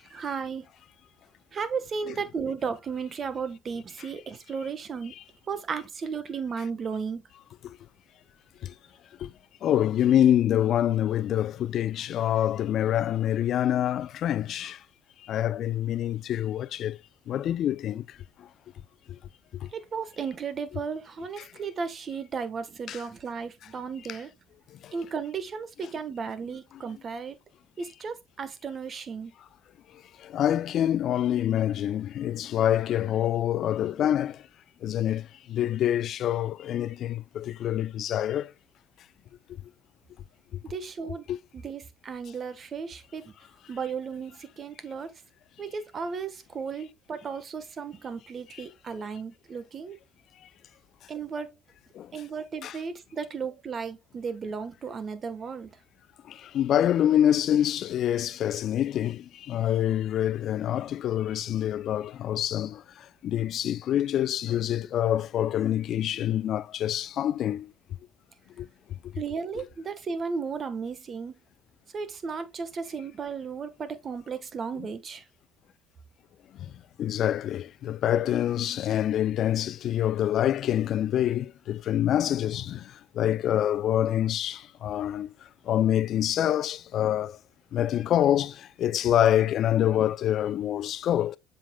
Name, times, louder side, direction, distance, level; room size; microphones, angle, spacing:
voice 1, 0.1-0.6 1.5-5.1 5.5-7.2 19.7-24.3 24.9-27.4 27.8-29.3 40.6-41.3 41.5-43.3 43.7-45.1 45.6-50.0 51.1-51.6 52.1-55.7 69.2-71.3 71.9-75.2 85.1-85.2, right 5 dB, 40° right, 1.3 m, -34 dB
voice 2, 9.6-14.8 15.2-17.0 17.3-18.5 19.1-19.2 19.6-19.7 21.4-21.5 22.9-23.0 24.1-24.2 24.7-24.9 30.2-34.4 34.8-38.5 41.3-41.4 51.9-52.1 52.6-52.8 56.3-67.7 68.6-68.7 74.8-74.9 77.0-85.3 85.6-87.4 87.7-91.4, left 11 dB, 60° left, 0.5 m, -26 dB
7.4 x 5.7 x 2.3 m
supercardioid pair, 85°, 0 cm